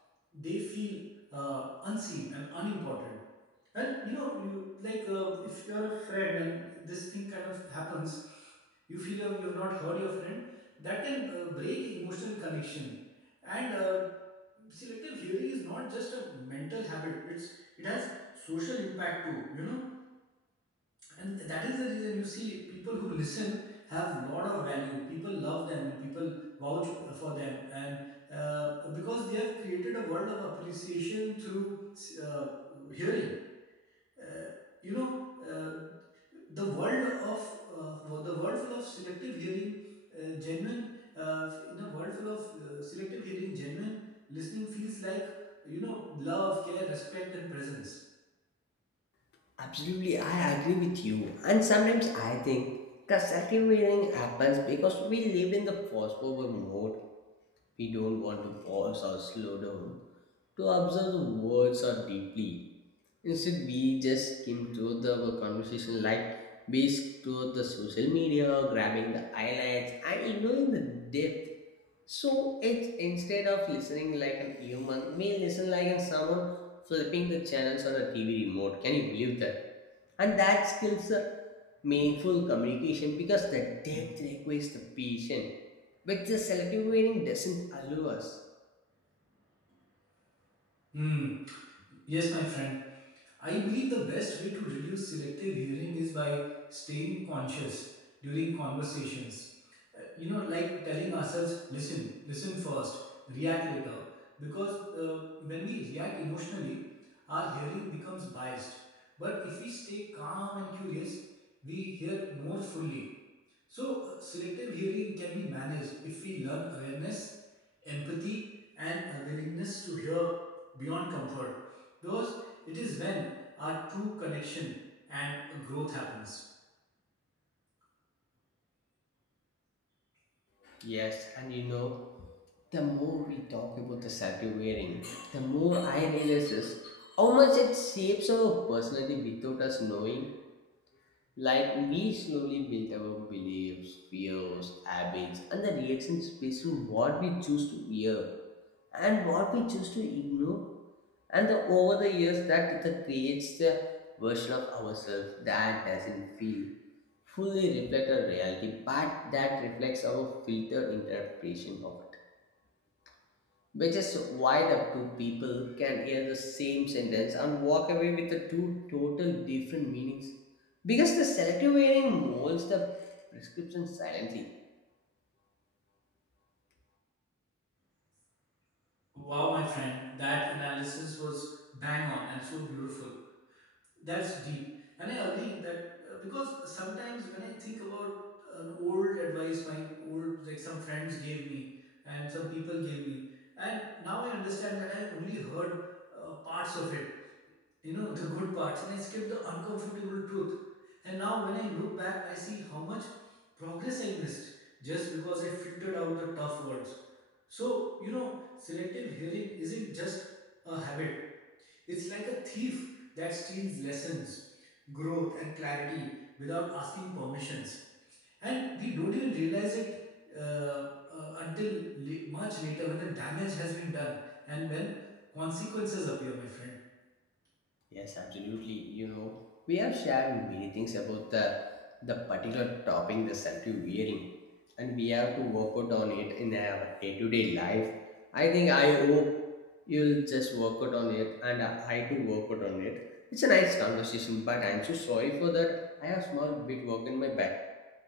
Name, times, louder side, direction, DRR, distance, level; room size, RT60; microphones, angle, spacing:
voice 1, 0.3-1.0 1.3-3.2 3.7-8.5 8.9-10.4 10.8-12.9 13.4-14.1 14.6-17.5 17.8-18.1 18.3-19.8 21.2-28.0 28.3-33.3 34.2-34.5 34.8-35.1 35.4-35.9 36.3-39.7 40.1-40.9 41.1-44.0 44.3-45.2 45.6-47.9 83.9-84.1 90.9-91.6 92.1-93.0 93.4-96.4 96.7-97.8 98.2-99.4 99.9-102.9 103.3-104.0 104.4-106.8 107.3-108.7 109.2-111.1 111.6-113.0 113.7-117.3 117.8-118.4 118.8-120.3 120.7-121.5 122.0-122.3 122.6-123.3 123.6-124.7 125.1-126.4 179.1-181.4 181.7-183.1 184.0-184.6 185.0-188.1 188.4-191.6 192.0-193.2 193.6-195.8 196.1-197.0 197.8-200.5 201.0-203.0 203.6-204.4 204.8-206.9 207.5-208.3 208.6-210.1 210.6-211.1 211.9-212.8 213.1-214.4 214.9-216.1 216.4-217.7 218.4-219.8 220.3-224.1 224.5-224.9 225.3-226.7, equal, 15° right, -12 dB, 1.4 m, -36 dB
voice 2, 49.6-52.7 53.1-57.0 57.8-59.9 60.6-62.6 63.2-66.3 66.7-71.4 72.1-76.5 76.9-79.6 80.2-81.3 81.8-85.5 86.0-88.4 130.7-132.3 132.7-140.4 141.4-148.3 148.9-150.6 151.3-153.8 154.2-156.7 157.3-162.0 163.7-170.3 170.8-172.9 173.3-174.4 227.9-229.4 229.7-231.6 232.0-234.3 234.8-237.9 238.3-239.3 239.9-243.0 243.3-247.5, left 3 dB, 50° left, 3 dB, 0.3 m, -30 dB
3.0 x 2.3 x 2.6 m, 1.2 s
head